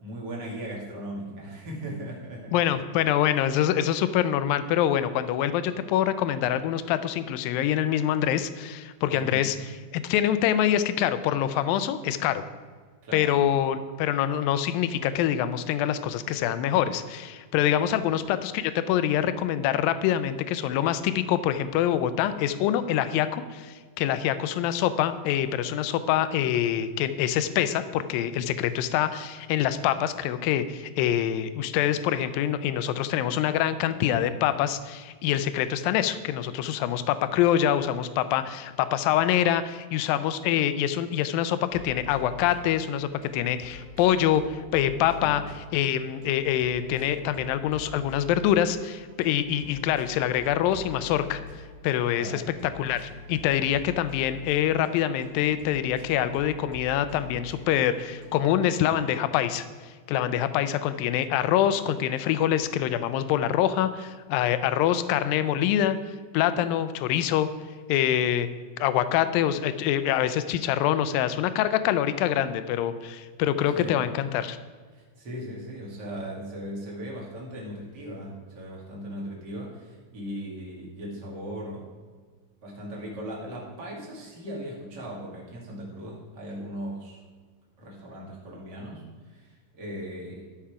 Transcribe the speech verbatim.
Muy buena guía gastronómica. Bueno, bueno, bueno, eso es, eso es súper normal, pero bueno, cuando vuelva yo te puedo recomendar algunos platos, inclusive ahí en el mismo Andrés, porque Andrés eh, tiene un tema y es que, claro, por lo famoso es caro, Claro. pero, pero no, no no significa que, digamos, tenga las cosas que sean mejores. Pero, digamos, algunos platos que yo te podría recomendar rápidamente, que son lo más típico, por ejemplo, de Bogotá, es uno, el ajiaco, que el ajiaco es una sopa, eh, pero es una sopa eh, que es espesa, porque el secreto está en las papas. Creo que eh, ustedes, por ejemplo, y, no- y nosotros tenemos una gran cantidad de papas y el secreto está en eso, que nosotros usamos papa criolla, usamos papa, papa sabanera y usamos, eh, y, es un- y es una sopa que tiene aguacate, es una sopa que tiene pollo, eh, papa, eh, eh, eh, tiene también algunos, algunas verduras y, y- y claro, y se le agrega arroz y mazorca. Pero es Claro. espectacular. Y te diría que también eh, rápidamente, te diría que algo de comida también súper común es la bandeja paisa. Que la bandeja paisa contiene arroz, contiene frijoles que lo llamamos bola roja, eh, arroz, carne molida, plátano, chorizo, eh, aguacate, o sea, eh, eh, a veces chicharrón. O sea, es una carga calórica grande, pero, pero creo que te va a Sí. encantar. Sí, sí, sí, o sea, se ve, se ve bastante nutritiva, se ve bastante nutritiva y, y el sabor bastante rico. La, la paisa sí había escuchado, porque aquí en Santa Cruz hay algunos restaurantes colombianos. eh,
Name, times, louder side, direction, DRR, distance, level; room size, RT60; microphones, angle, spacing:
voice 1, 0.0-2.6 9.1-9.5 13.0-13.3 17.9-18.1 45.1-45.4 52.2-52.5 73.6-74.0 74.9-81.9 82.6-87.2 87.8-90.4, equal, 30° right, -4 dB, 2.5 m, -38 dB
voice 2, 2.5-12.4 13.1-45.4 45.7-51.4 51.8-52.4 52.8-59.7 60.1-66.0 66.3-67.5 67.9-68.5 68.8-74.6, left 11 dB, 85° left, 12 dB, 2.3 m, -25 dB
sound 1, 41.7-58.6, left 3 dB, 60° right, 3.0 m, -45 dB
13.0 x 5.8 x 4.9 m, 1.5 s
omnidirectional pair, 4.1 m